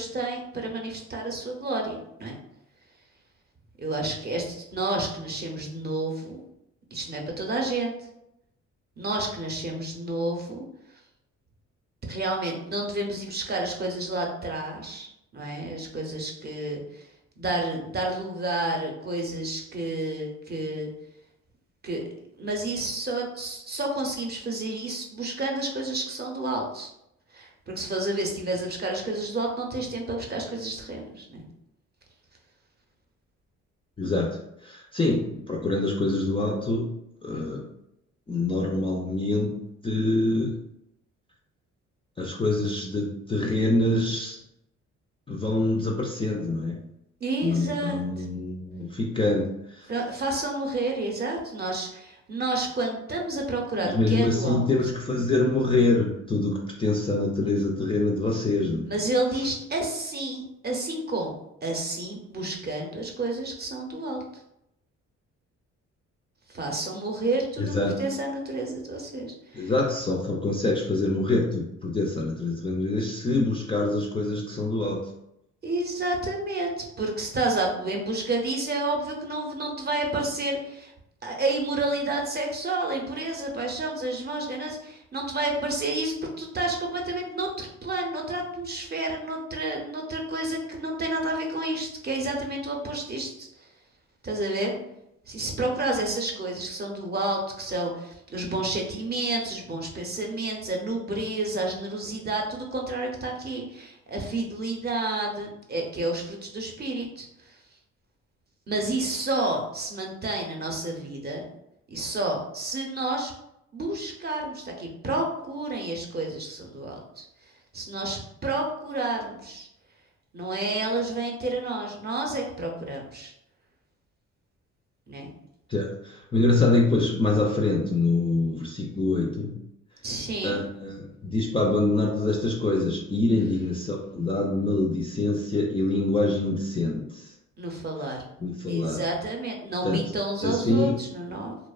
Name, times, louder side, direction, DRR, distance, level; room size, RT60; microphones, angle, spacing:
voice 1, 0.0-2.3 3.8-6.4 6.9-7.9 9.0-10.6 12.1-17.0 17.4-20.9 21.8-22.0 22.4-26.9 27.3-31.4 47.2-48.0 49.9-54.7 58.9-64.2 66.5-69.7 75.6-80.9 81.2-93.7 94.2-94.8 95.3-107.3 108.7-111.5 111.9-113.3 113.7-117.2 117.7-119.7 120.3-123.3 125.1-125.3 130.0-130.6 137.6-138.2 138.7-141.6, right 2 dB, 35° right, 1 dB, 0.6 m, -30 dB
voice 2, 34.0-34.4 34.6-36.9 37.2-37.6 38.3-39.6 39.8-40.6 42.2-44.4 45.3-46.8 47.4-49.5 49.8-49.9 53.7-58.9 67.6-68.0 69.5-75.1 125.7-129.5 130.4-137.3 138.4-139.0 139.8-140.0 140.4-141.0, left 2 dB, 20° left, -1 dB, 0.3 m, -25 dB
2.8 x 2.0 x 2.3 m, 0.80 s
cardioid pair, 90°, 30 cm